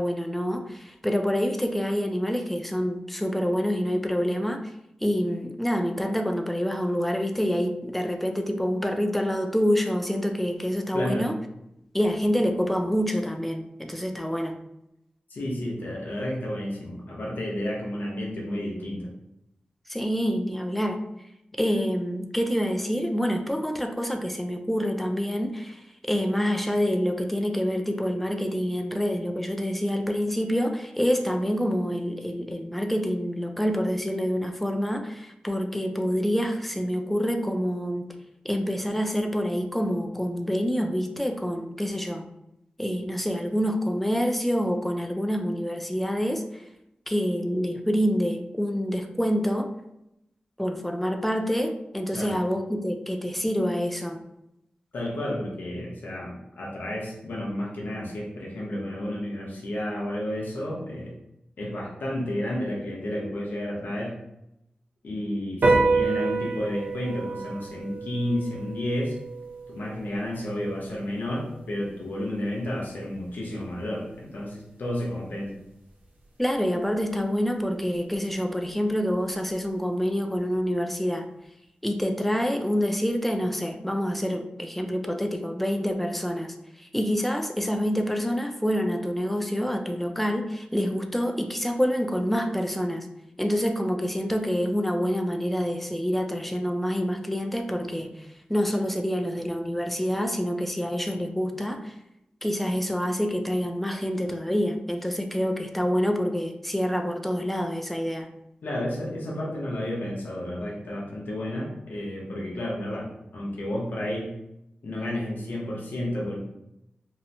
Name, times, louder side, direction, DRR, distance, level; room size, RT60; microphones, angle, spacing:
voice 1, 0.0-4.7 5.0-11.4 11.9-14.6 19.9-21.0 21.6-38.1 38.4-42.3 42.8-46.6 47.1-49.7 50.6-54.2 76.4-81.3 81.8-93.1 93.4-101.9 102.4-108.3, equal, 5° left, 5 dB, 0.3 m, -27 dB
voice 2, 10.9-11.3 15.3-19.1 52.1-52.4 54.9-61.1 61.6-64.1 65.0-69.2 69.7-75.6 108.6-114.3 114.8-116.4, left 1 dB, 85° left, -3 dB, 0.7 m, -31 dB
sound 1, 65.6-72.3, right 3 dB, 85° right, 0.5 m, -29 dB
2.8 x 2.0 x 2.6 m, 0.85 s
cardioid pair, 60°, 3 cm